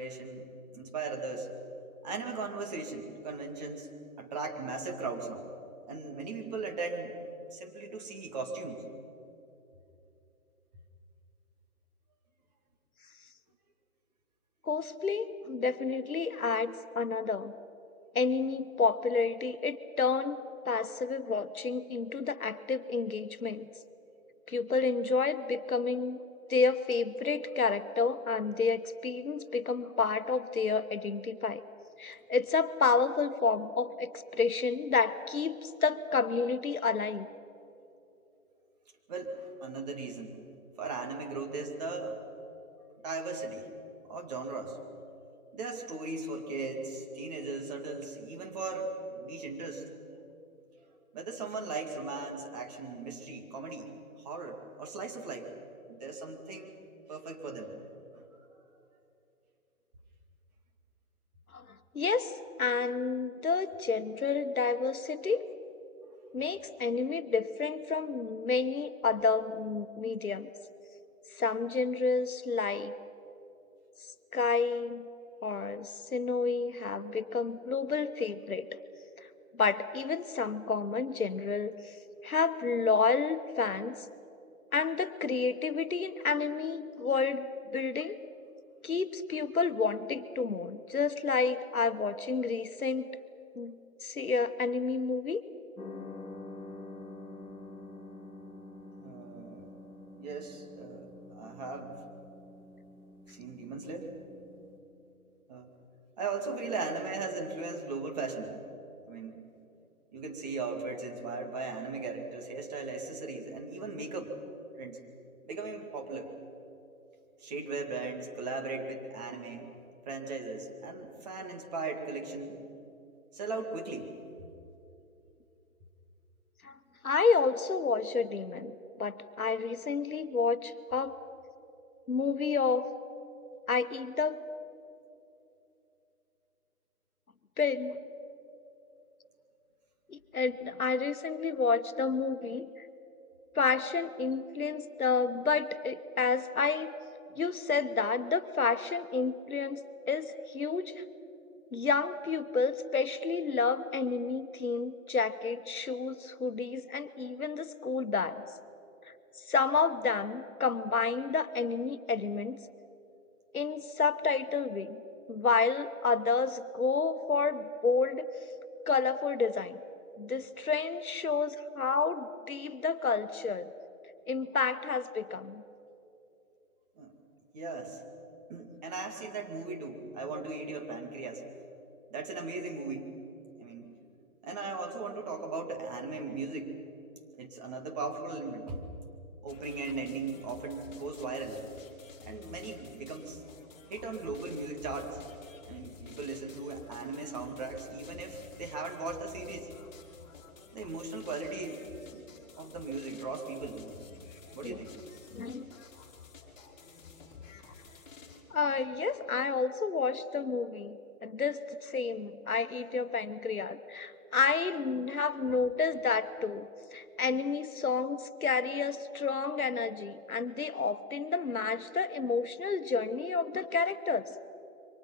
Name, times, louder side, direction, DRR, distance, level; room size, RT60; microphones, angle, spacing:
voice 1, 0.0-1.5 2.0-3.9 4.2-5.5 5.9-7.1 7.5-8.8 39.1-40.4 40.8-42.2 43.0-43.7 44.1-44.8 45.5-49.8 51.1-53.9 54.2-55.5 55.9-56.7 57.1-57.8 58.1-58.5 99.0-99.7 100.1-102.0 103.3-104.1 105.5-105.7 106.2-108.6 109.1-109.5 110.1-114.4 114.8-115.0 115.4-116.3 117.4-119.7 120.1-122.6 123.3-124.1 177.0-177.1 177.5-178.0 178.5-181.5 182.1-183.2 183.6-183.9 184.4-186.7 187.4-188.8 189.4-191.6 192.2-193.4 193.9-195.2 195.7-199.7 200.7-201.9 202.1-202.2 202.6-204.0 204.5-205.0, right 3 dB, 30° right, 3 dB, 2.3 m, -38 dB
voice 2, 14.6-17.5 18.1-23.7 24.5-26.2 26.5-31.6 32.0-37.3 61.5-62.3 62.6-65.4 66.3-70.5 71.3-72.9 74.3-75.1 75.4-78.8 79.2-79.3 79.5-82.0 82.2-83.9 84.7-88.2 88.8-93.1 93.6-93.7 94.0-95.4 126.6-126.8 127.0-128.7 129.0-131.1 132.1-132.9 133.7-134.4 137.6-138.0 140.1-142.7 143.5-146.9 147.4-149.8 150.1-151.0 151.7-158.4 159.5-162.6 163.5-165.0 165.3-168.3 168.9-169.8 170.2-173.7 174.3-175.6 204.6-204.8 205.3-205.7 208.5-211.0 211.2-224.3, left 5 dB, 75° left, 11 dB, 1.2 m, -30 dB
sound 1, 95.8-104.8, left 2 dB, 10° left, 2.8 m, -48 dB
sound 2, 189.5-208.4, left 5 dB, 30° left, 3.6 m, -51 dB
28.5 x 24.5 x 5.8 m, 2.8 s
figure-of-eight pair, 145°, 43 cm